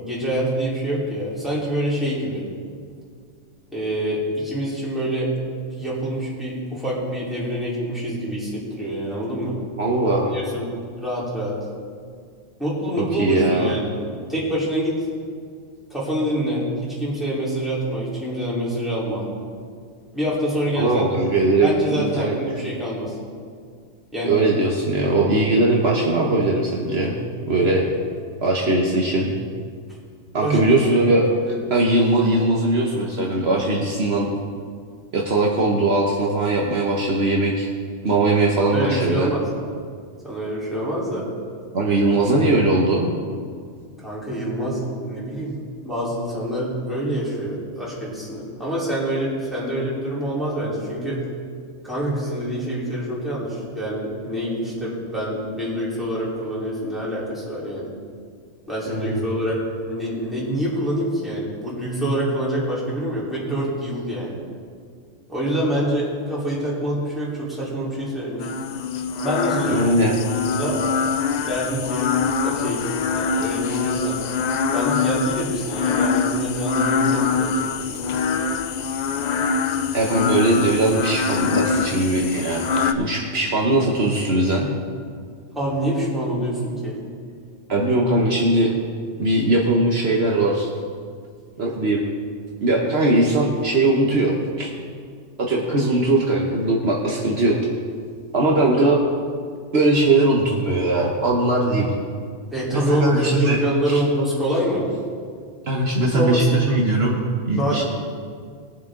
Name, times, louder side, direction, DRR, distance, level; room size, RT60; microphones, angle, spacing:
voice 1, 0.0-2.4 3.7-5.4 5.8-9.5 10.3-10.7 11.0-11.6 12.6-13.9 14.3-14.9 15.9-19.3 20.1-21.1 21.6-23.1 24.1-24.4 30.3-30.6 31.5-31.6 38.6-39.4 40.2-41.2 44.0-45.5 45.8-51.2 51.8-57.9 58.7-59.6 59.9-64.4 65.3-68.5 69.2-70.0 70.4-70.8 71.4-72.1 72.4-74.2 74.7-78.1 85.5-87.0 102.5-104.8 106.1-106.8 107.5-107.8, equal, ahead, -8 dB, 3.6 m, -26 dB
voice 2, 9.8-10.3 13.0-13.7 20.7-22.6 24.3-27.2 27.5-27.9 28.4-29.3 30.3-31.3 31.7-34.3 35.1-37.7 38.0-39.3 41.7-43.1 58.9-59.2 69.7-70.2 79.9-84.7 87.7-88.7 89.2-90.7 91.6-92.1 92.6-94.7 95.4-97.6 98.3-99.0 99.7-101.9 102.7-103.6 103.9-104.0 105.7-107.8, right 2 dB, 55° right, -2 dB, 1.3 m, -20 dB
sound 1, 68.4-82.9, left 5 dB, 70° left, 0.4 m, -24 dB
20.0 x 7.3 x 3.8 m, 2.1 s
omnidirectional pair, 1.3 m